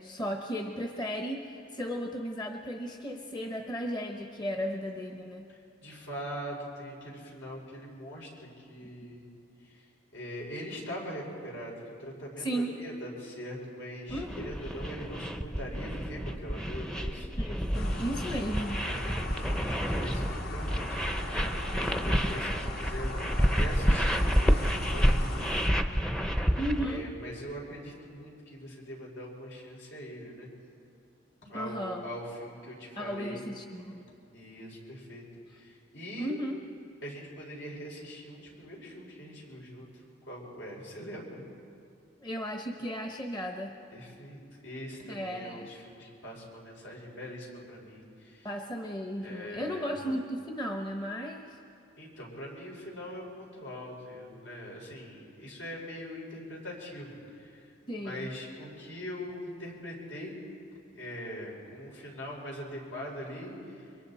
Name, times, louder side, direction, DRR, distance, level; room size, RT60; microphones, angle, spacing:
voice 1, 0.0-5.4 8.8-8.9 12.4-12.8 14.1-14.5 17.4-18.8 26.6-27.0 31.5-32.0 33.0-34.1 36.2-36.6 42.2-43.7 45.1-45.7 48.4-51.6 57.9-58.3, equal, 20° left, 3 dB, 1.0 m, -35 dB
voice 2, 5.5-9.3 9.6-9.9 10.1-17.3 18.8-30.5 31.4-33.4 34.3-35.2 35.5-36.4 37.0-39.9 40.2-41.4 43.9-48.5 49.2-50.0 52.0-57.7 58.0-60.4 61.0-63.9, equal, 75° left, -2 dB, 5.2 m, -42 dB
sound 1, 14.1-27.0, equal, 5° left, 0.7 m, -29 dB
sound 2, 17.7-25.7, left 1 dB, 55° left, 1.6 m, -38 dB
29.5 x 23.5 x 4.3 m, 2.5 s
head